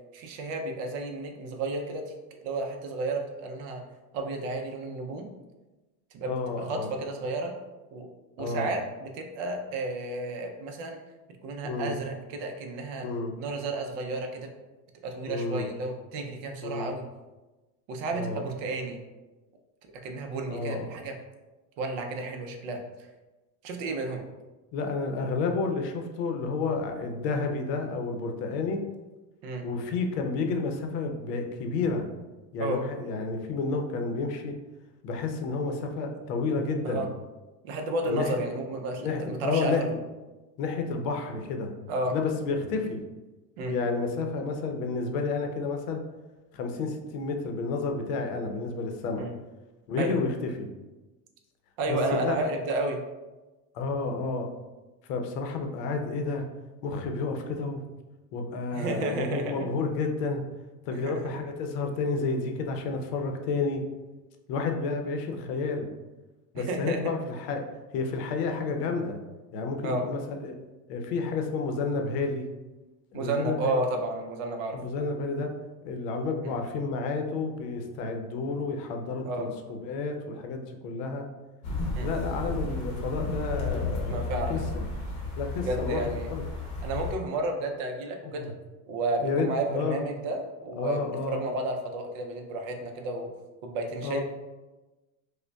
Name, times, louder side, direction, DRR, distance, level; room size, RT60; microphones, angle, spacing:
voice 1, 0.1-2.1 2.4-3.8 4.1-5.3 6.1-7.5 7.9-8.1 8.4-11.0 11.4-13.1 13.4-14.5 15.0-17.0 17.9-19.0 20.0-21.1 21.8-22.8 23.6-24.2 29.4-29.7 32.6-32.8 36.8-37.1 37.6-39.9 41.9-42.1 43.6-43.7 49.2-49.3 50.0-50.2 51.8-53.0 58.7-59.7 60.9-61.3 66.6-67.0 69.8-70.0 73.1-74.8 76.4-76.5 79.2-79.5 81.9-82.1 84.0-84.7 85.5-86.3 86.8-88.5 88.9-93.3 93.6-94.2, right 2 dB, 50° right, 3 dB, 0.5 m, -32 dB
voice 2, 6.3-6.9 8.4-8.7 11.6-11.9 13.0-13.3 15.3-15.7 16.6-16.9 18.1-18.4 20.5-20.9 24.7-28.8 29.6-32.1 32.5-34.5 35.0-37.1 38.0-38.4 39.0-40.0 40.6-41.7 42.1-43.0 43.7-46.0 46.5-49.2 49.9-50.7 51.9-52.5 53.7-54.5 55.1-56.4 56.8-57.8 58.3-60.4 60.9-63.8 64.5-65.9 66.5-67.6 67.9-69.2 69.5-70.6 70.9-72.5 73.1-73.8 74.7-75.5 75.8-81.3 82.0-84.8 85.4-86.0 86.3-86.4 88.4-88.5 89.2-90.0 90.8-91.4 94.0-94.2, left 4 dB, 75° left, 4 dB, 0.7 m, -30 dB
sound 1, 81.6-87.2, left 3 dB, 35° left, 0.8 m, -33 dB
4.9 x 2.2 x 2.2 m, 1.1 s
cardioid pair, 160°, 49 cm